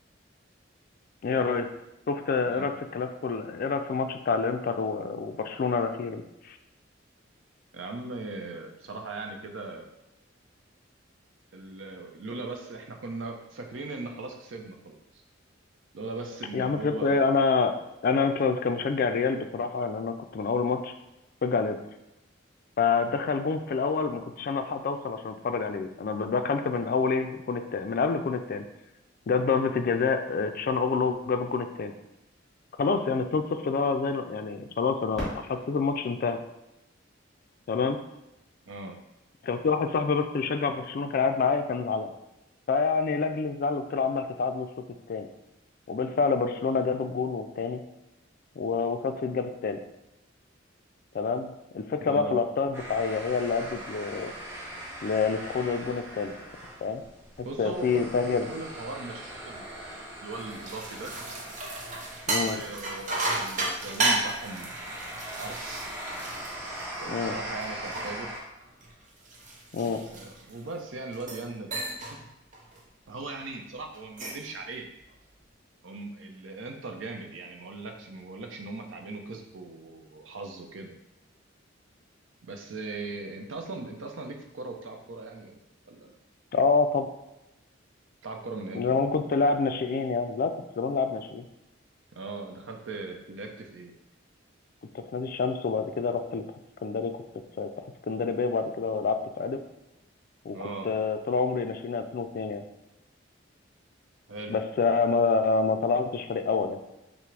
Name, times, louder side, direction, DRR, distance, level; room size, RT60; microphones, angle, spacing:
voice 1, 1.2-1.7 2.1-6.6 16.5-17.8 18.0-20.9 21.4-21.8 22.8-28.7 29.3-31.9 32.8-36.4 37.7-38.0 39.4-42.1 42.7-44.7 45.1-45.3 45.9-47.8 48.6-49.8 51.1-54.3 55.0-56.4 56.8-57.0 57.4-58.5 62.3-62.6 67.1-67.3 69.7-70.0 86.5-87.1 88.7-91.4 94.9-96.4 96.8-97.2 97.6-99.6 100.4-100.6 100.8-102.6 104.5-106.8, left 4 dB, 50° left, 7 dB, 0.3 m, -27 dB
voice 2, 7.7-9.9 11.5-15.0 15.9-17.3 38.7-39.0 52.0-52.4 57.4-58.1 58.5-59.7 60.2-61.1 62.4-64.8 65.3-65.9 67.0-68.3 70.0-71.8 72.1-72.3 73.1-74.9 75.8-80.9 82.4-85.5 85.9-86.1 88.2-89.0 92.1-93.9 100.5-100.9 104.3-104.6, right 3 dB, 80° right, 4 dB, 0.6 m, -39 dB
Fireworks, 35.1-37.9 38.6-38.7 39.4-39.8 41.7-41.8, equal, ahead, 1.5 m, -42 dB
sound 1, 52.7-68.4, right 1 dB, 15° right, 0.9 m, -41 dB
sound 2, 60.4-67.2 67.6-70.6 71.1-71.5 71.7-72.2 72.5-72.8 73.9-74.5, right 2 dB, 40° right, 0.6 m, -33 dB
5.7 x 2.1 x 3.2 m, 0.91 s
head